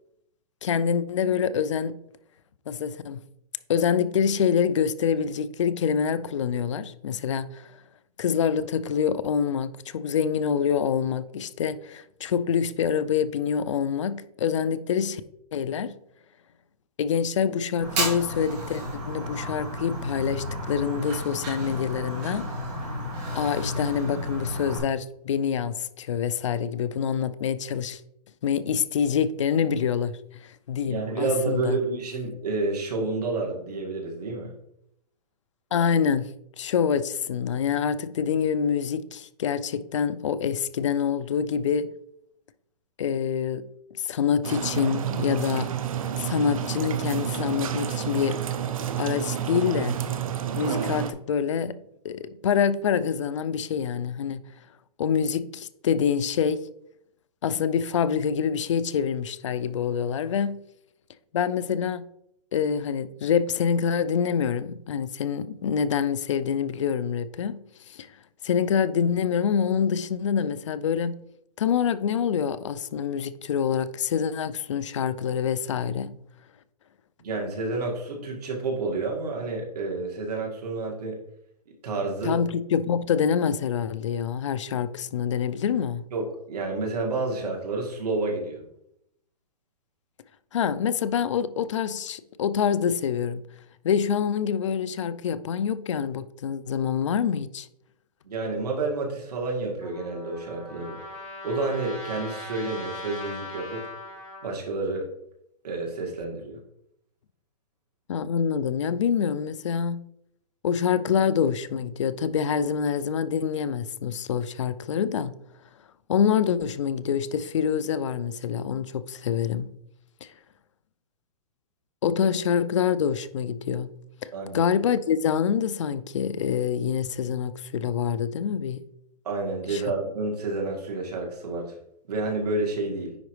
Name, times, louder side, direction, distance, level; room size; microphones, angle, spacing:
voice 1, 0.6-2.0 2.7-3.2 3.7-7.7 8.2-15.2 15.5-16.0 17.0-22.5 23.3-28.0 28.4-31.8 35.7-41.9 43.0-43.7 44.0-45.7 46.2-48.4 49.0-50.0 50.6-51.8 52.0-54.4 55.0-56.6 57.4-60.6 61.3-62.1 62.5-68.1 68.4-71.2 71.6-76.2 82.2-86.1 90.5-93.4 93.8-97.7 108.1-110.1 110.6-115.4 116.1-119.7 120.2-120.3 122.0-123.9 124.2-124.3 124.5-128.8 129.7-129.8, left 7 dB, 50° left, 0.4 m, -26 dB
Fire, 17.8-24.8, equal, 25° right, 2.1 m, -32 dB
voice 2, 30.8-34.5 77.2-81.2 81.8-82.4 86.1-88.6 98.2-101.0 101.4-103.9 104.4-105.1 105.6-106.6 124.3-124.7 129.2-131.7 132.1-133.2, right 3 dB, 75° right, 2.1 m, -29 dB
sound 1, 44.4-51.1, right 9 dB, 60° right, 0.7 m, -30 dB
Trumpet, 99.8-104.5, left 1 dB, 20° left, 2.3 m, -40 dB
9.9 x 3.9 x 3.3 m
hypercardioid pair, 175°, 20 cm